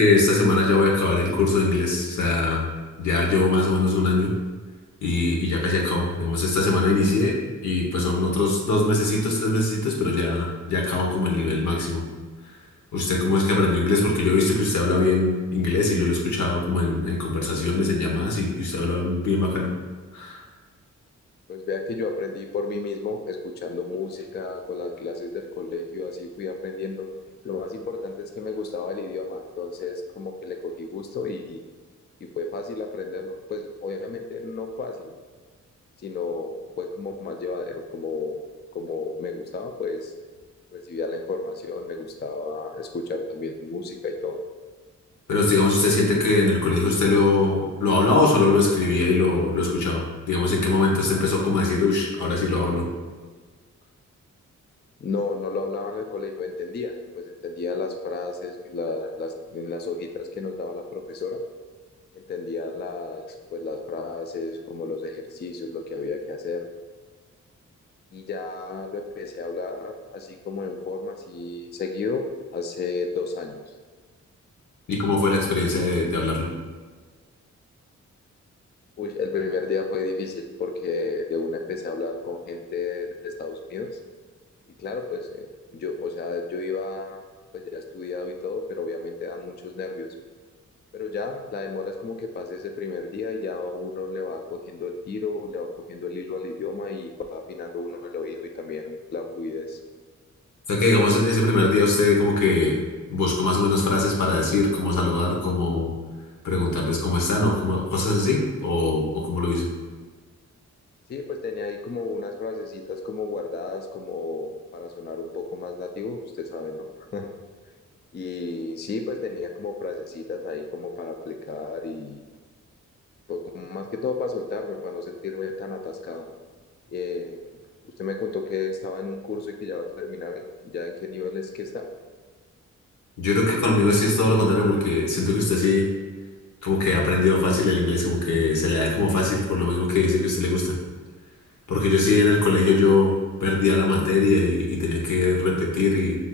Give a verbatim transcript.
Esta semana ya voy a acabar el curso de inglés, o sea, ya llevo más o menos un año y, y ya casi acabo. Digamos, esta semana inicié y pues son otros dos mesecitos, tres mesecitos, pero ya, ya acabo como el nivel máximo. ¿Usted cómo es que aprendió inglés? Porque yo he visto que usted habla bien inglés y yo lo he escuchado como en, en conversaciones, en llamadas y, y usted habla bien bacano. Pues vea que yo aprendí por mí mismo, escuchando música, con las clases del colegio, así fui aprendiendo. Lo más importante es que me gustaba el idioma, entonces como que le cogí gusto y, y, y fue fácil aprenderlo. Pues obviamente no fácil, sino fue como más llevadero, como, como me gustaba, pues recibía la información, me gustaba escuchar también música y todo. Pero digamos, ¿usted siente que en el colegio usted lo, lo hablaba o solo lo escribía y lo, lo escuchaba? Digamos, ¿en qué momento usted empezó como a decir, uy, ahora sí lo hablo? No, no lo hablaba en el colegio, entendía, pues entendía las frases, la- las, en las hojitas que nos daba la profesora, entendía las, pues, las frases, como los ejercicios, lo que había que hacer, y ya lo empecé a hablar así como en forma, así seguido, hace dos años. ¿Y cómo fue la experiencia de, de hablarlo? Uy, el primer día fue difícil porque de una empecé a hablar con gente de Estados Unidos y claro, pues eh, yo, o sea, yo iba, pues ya estudiado y todo, pero obviamente da muchos nervios. Pero ya la demora es como que pase ese primer día y ya uno le va cogiendo el tiro, le va cogiendo el hilo al idioma y va afinando uno el oído y también la fluidez. O sea que digamos en ese primer día usted como que buscó más o menos frases para decir, cómo saludar, cómo preguntarles cómo están o cómo- cosas así, o, o cómo lo hizo. Sí, pues tenía ahí como unas frasecitas como guardadas como para sonar un poco más nativo, usted sabe, ¿no? Y sí, pues tenía como frasecitas ahí como para aplicar y pues, como más que todo para soltarme, para no sentirme tan atascado. Eh, Usted me contó que estaba en un curso y que ya va a terminar, ¿ya en qué nivel es que está? Yo creo que conmigo sí es todo lo contrario porque siento que usted sí como que ha aprendido fácil el inglés, como que se le da como fácil por lo mismo que dice que a usted le gusta. Porque yo sí en el colegio yo perdía la materia y, y tenía que repetir y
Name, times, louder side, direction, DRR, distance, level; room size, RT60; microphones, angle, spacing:
voice 1, 0.0-2.6 3.0-4.3 5.0-12.0 12.9-19.7 20.1-20.4 45.3-52.9 74.9-76.5 100.7-102.8 103.1-105.9 106.4-109.7 133.2-135.9 136.6-140.8 141.7-146.2, left 3 dB, 85° left, -1 dB, 0.9 m, -21 dB
voice 2, 21.5-27.1 27.4-31.6 32.2-35.1 36.0-38.4 38.7-40.1 40.7-44.4 55.0-61.4 62.1-66.7 68.1-73.6 79.0-83.9 84.8-85.5 85.7-87.2 87.5-90.1 90.9-99.8 111.1-116.9 117.1-117.3 118.1-122.2 123.3-126.3 126.9-127.4 128.0-131.9, left 4 dB, 35° left, 4 dB, 0.4 m, -32 dB
5.8 x 3.4 x 2.3 m, 1.5 s
wide cardioid pair, 105°, 30 cm